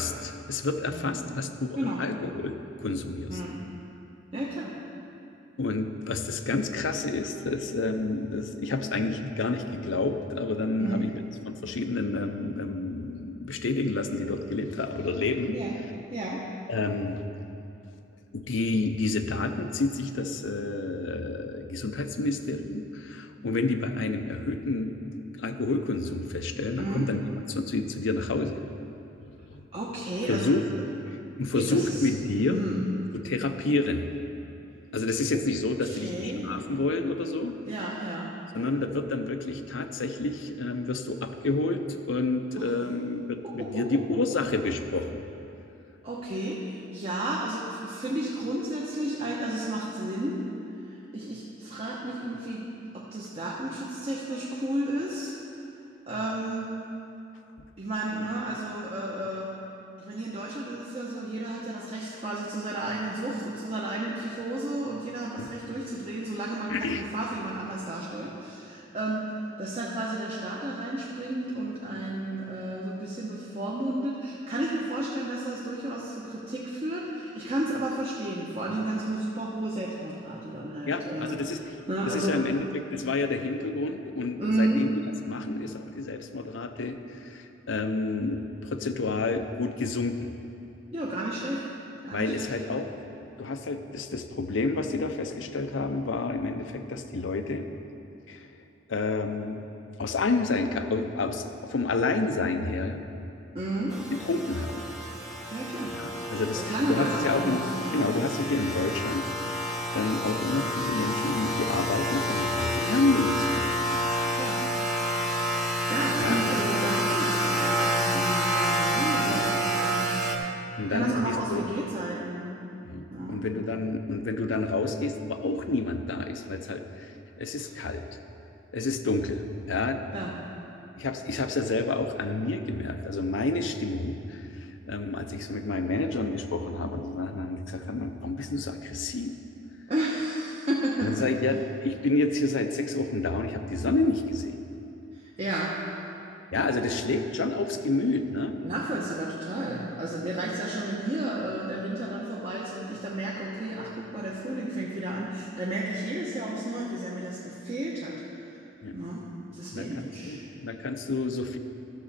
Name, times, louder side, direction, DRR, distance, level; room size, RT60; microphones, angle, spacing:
voice 1, 0.0-1.5 1.8-3.4 5.6-11.1 11.6-15.6 16.7-17.2 18.3-25.0 25.3-27.2 27.5-28.6 29.3-29.6 30.3-30.6 31.4-32.6 33.1-34.1 34.9-37.6 38.5-45.2 54.3-54.5 65.4-65.5 66.7-67.0 80.9-81.6 82.0-84.9 85.3-90.3 92.1-92.9 93.4-97.6 98.3-98.5 98.9-99.6 100.0-103.0 104.1-104.8 105.9-107.6 107.9-109.3 109.6-113.8 116.2-116.4 119.2-119.4 120.8-121.6 122.8-128.1 128.7-130.0 131.0-134.5 134.9-139.4 141.0-144.6 146.5-148.6 158.8-159.0 159.7-161.6, left 3 dB, 85° left, 8 dB, 0.6 m, -29 dB
voice 2, 0.9-1.2 1.8-2.1 3.3-3.6 4.3-4.7 10.8-11.1 15.5-15.7 16.1-16.4 26.8-27.1 29.7-30.5 31.5-32.1 32.5-32.8 35.8-36.6 37.7-38.3 42.6-42.7 43.4-44.2 46.0-50.4 50.8-52.7 52.9-55.3 56.1-56.7 57.8-59.5 60.0-69.3 69.6-81.4 81.9-82.5 84.4-84.9 90.9-91.7 92.0-92.5 103.5-104.0 105.5-105.9 106.5-108.0 114.4-114.6 115.9-120.3 120.9-122.5 123.1-123.4 127.6-127.7 130.1-130.3 139.9-141.3 145.1-145.8 148.6-158.2 158.9-159.2 159.5-160.4, right 1 dB, 35° right, -5 dB, 0.9 m, -32 dB
sound 1, 103.9-120.4, equal, ahead, 0.9 m, -29 dB
13.0 x 7.0 x 4.2 m, 2.7 s
head